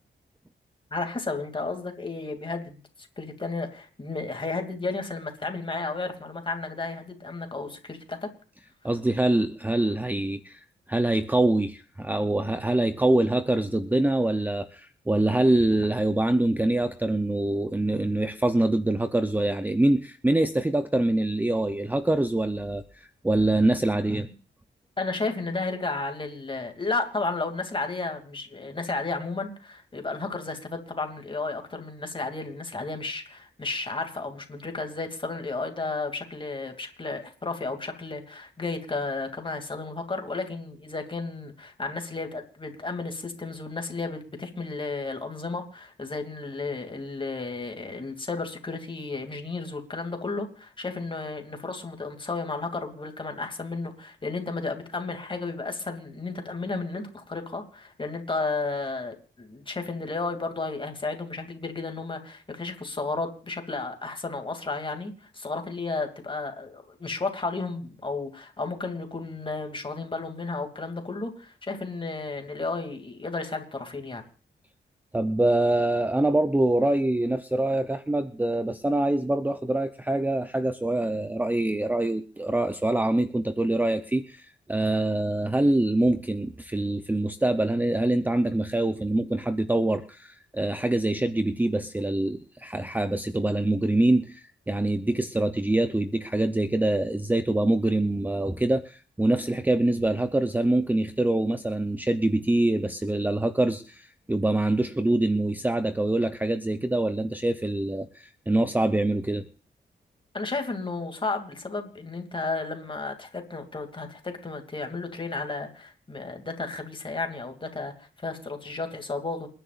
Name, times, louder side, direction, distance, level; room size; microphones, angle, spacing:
voice 1, 0.9-8.2 24.2-24.3 25.0-74.2 110.3-119.5, left 3 dB, 25° left, 2.7 m, -33 dB
voice 2, 8.8-24.3 75.1-109.5, right 1 dB, 10° right, 0.7 m, -25 dB
28.0 x 10.5 x 2.5 m
wide cardioid pair, 115°, 19 cm